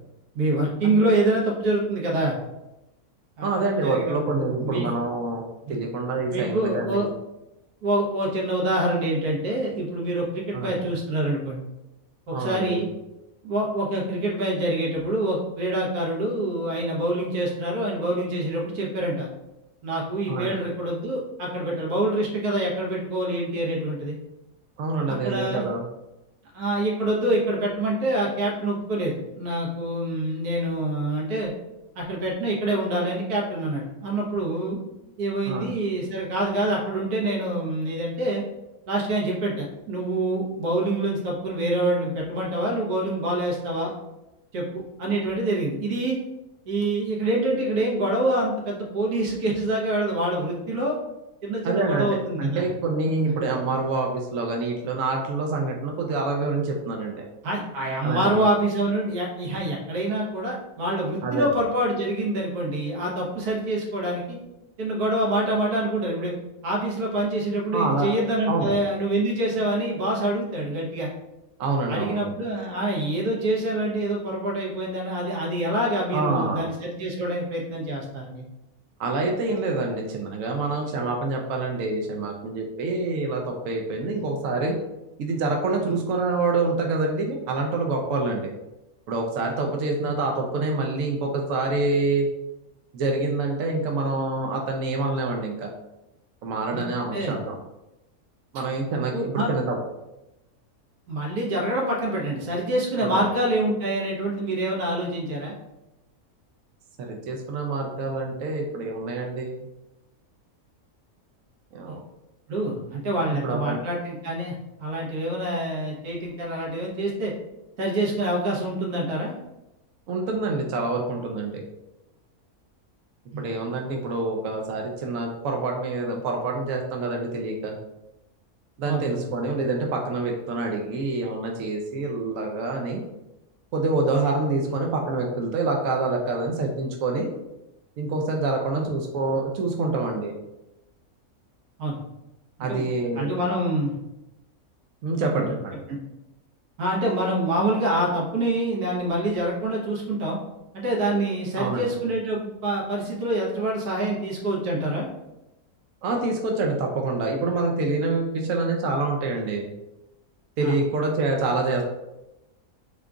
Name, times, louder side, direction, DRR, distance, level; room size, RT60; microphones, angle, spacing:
voice 1, 0.3-2.3 3.4-3.5 3.8-4.9 5.7-5.8 6.3-7.1 7.8-11.6 12.3-12.9 13.4-19.3 19.8-24.2 25.1-25.6 26.5-31.5 31.9-34.8 35.2-38.4 38.9-43.9 44.5-44.6 45.0-46.2 46.7-51.0 51.4-52.6 52.9-53.3 57.4-64.4 64.8-66.3 66.6-71.1 71.9-78.4 85.8-85.9 90.0-90.1 96.7-96.8 97.1-97.3 99.1-99.5 101.1-105.5 111.9-112.0 112.5-117.3 117.8-119.3 123.3-123.5 128.9-129.3 138.7-138.9 141.8-142.0 142.7-142.8 143.2-143.9 145.2-145.4 145.9-146.0 146.8-150.4 150.7-155.1 160.6-160.8, right 1 dB, 85° right, -2 dB, 1.4 m, -26 dB
voice 2, 3.4-7.1 10.5-10.9 12.3-12.9 20.3-20.6 24.8-25.8 35.5-35.8 51.6-57.3 58.0-58.4 61.2-61.5 67.7-68.1 68.5-68.7 71.6-72.4 76.1-76.7 79.0-84.8 85.2-88.5 89.1-92.3 92.9-95.7 96.4-97.6 98.5-99.8 103.0-103.2 107.1-109.6 111.7-112.0 113.4-113.8 120.1-121.6 123.4-127.7 128.8-133.0 133.7-137.3 138.0-140.3 142.6-143.3 145.0-145.8 151.6-152.0 156.0-159.7 160.6-161.8, right 3 dB, 70° right, 1 dB, 0.9 m, -26 dB
3.6 x 2.3 x 3.7 m, 0.94 s
omnidirectional pair, 1.6 m